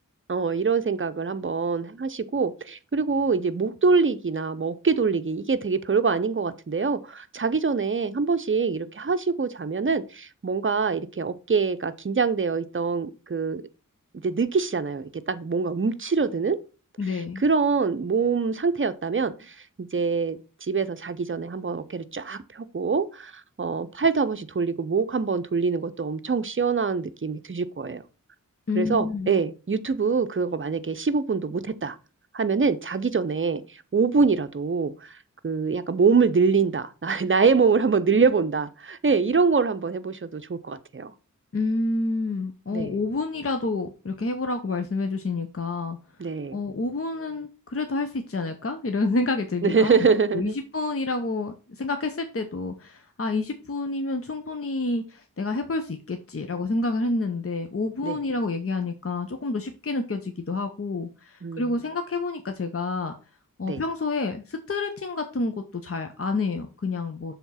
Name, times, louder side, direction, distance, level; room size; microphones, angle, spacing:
voice 1, 0.3-13.6 14.2-16.6 17.4-23.3 23.6-28.0 28.7-32.0 32.3-35.2 35.4-41.1 42.7-43.0 46.2-46.6 49.6-50.6 58.0-58.2 61.4-61.8 63.6-63.8, right 5 dB, 40° right, 0.6 m, -24 dB
voice 2, 17.0-17.4 28.7-29.3 41.5-46.0 46.5-49.9 50.3-63.1 63.6-67.3, left 3 dB, 40° left, 0.8 m, -28 dB
7.0 x 3.6 x 5.6 m
wide cardioid pair, 65°, 33 cm